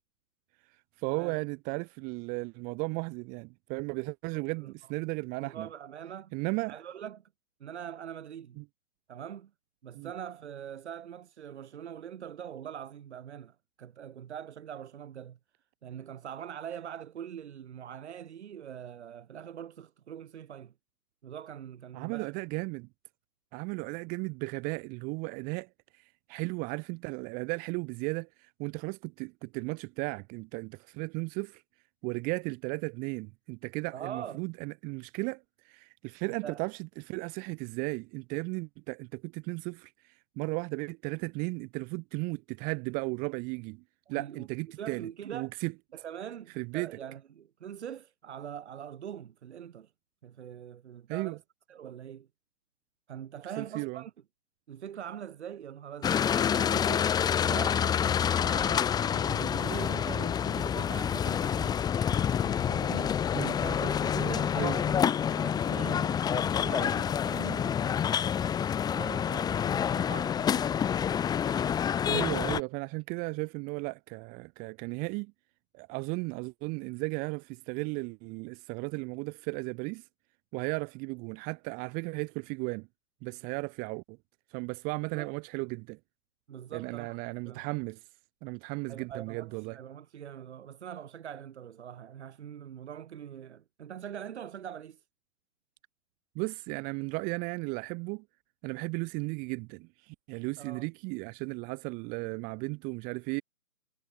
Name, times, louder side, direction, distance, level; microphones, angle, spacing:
voice 1, 1.0-5.7 6.3-6.7 8.6-8.7 9.9-10.1 21.9-22.9 23.5-25.7 25.9-26.0 26.3-31.6 32.0-43.8 44.1-45.7 46.6-46.9 51.1-51.4 53.6-54.0 63.3-63.6 64.6-64.8 72.1-75.3 75.7-80.0 80.5-82.9 83.2-84.2 84.5-86.0 86.7-88.0 88.4-89.8 96.4-98.2 98.6-103.4, right 30 dB, 20° right, 2.2 m, -35 dB
voice 2, 5.4-6.3 6.6-7.3 7.6-8.6 9.1-9.5 9.8-15.4 15.8-20.7 21.2-22.3 33.9-34.4 36.4-36.6 44.1-45.5 45.9-49.9 50.2-51.4 51.7-52.3 53.1-54.1 54.7-61.8 62.4-63.2 63.6-68.1 68.8-70.8 85.1-85.3 86.5-87.2 87.4-87.7 88.9-95.0 100.6-100.9, right 9 dB, 50° right, 5.2 m, -43 dB
sound 1, 56.0-72.6, left 8 dB, 10° left, 2.4 m, -28 dB
hypercardioid pair, 150°, 44 cm